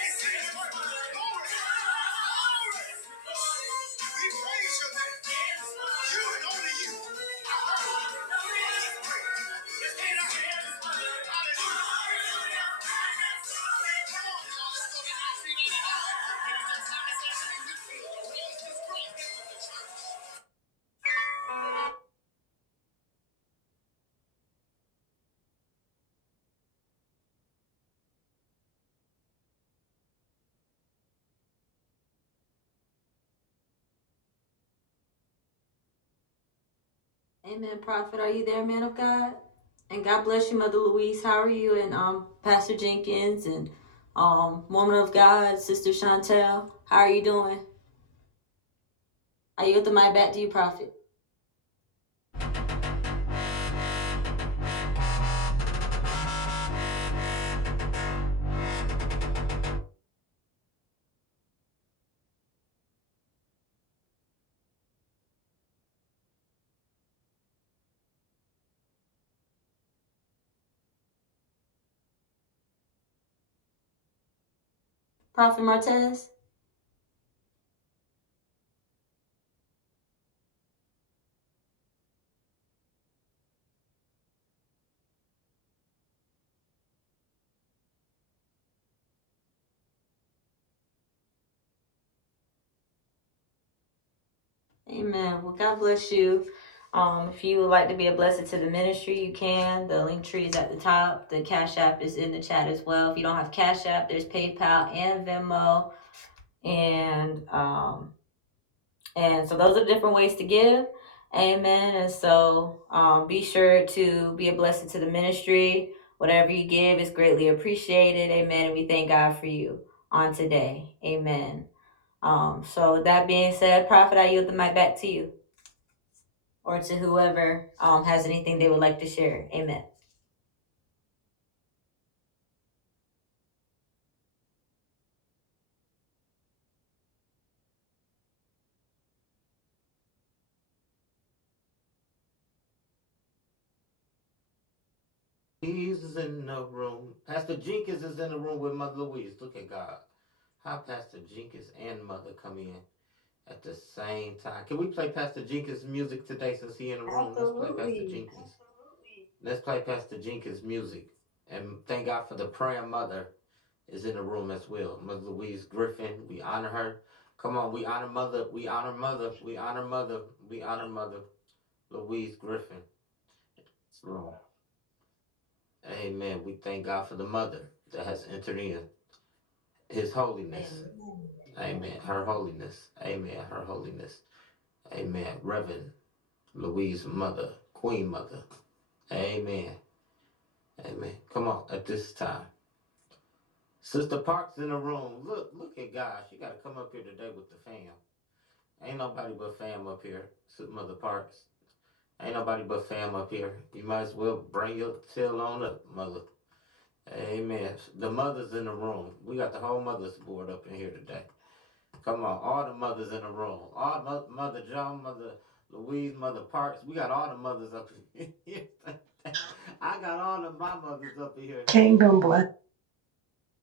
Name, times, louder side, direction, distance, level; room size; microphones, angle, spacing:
voice 1, 0.0-20.4 21.0-21.9 37.4-39.4 39.9-43.7 44.1-47.7 49.6-50.9 75.3-76.2 94.9-106.3 106.6-108.1 109.1-115.9 116.2-119.8 120.1-121.6 122.2-125.3 126.6-129.8 157.1-158.2 180.5-181.4, left 2 dB, 90° left, 1.7 m, -25 dB
sound 1, 52.3-59.8, equal, 50° left, 1.4 m, -29 dB
voice 2, 145.6-150.0 150.6-152.8 153.6-161.0 161.5-163.3 163.9-171.2 171.9-172.8 174.1-174.3 175.8-178.9 179.9-180.9 181.5-184.5 184.9-185.9 186.5-187.6 187.8-188.6 189.1-189.8 190.8-192.5 193.8-197.4 197.7-197.9 198.8-201.4 202.2-206.2 206.7-211.7 212.0-215.3 215.7-218.9 219.2-221.7, left 2 dB, 10° left, 0.3 m, -35 dB
voice 3, 221.7-222.4, right 8 dB, 45° right, 0.6 m, -19 dB
2.9 x 2.1 x 3.6 m
cardioid pair, 175°, 49 cm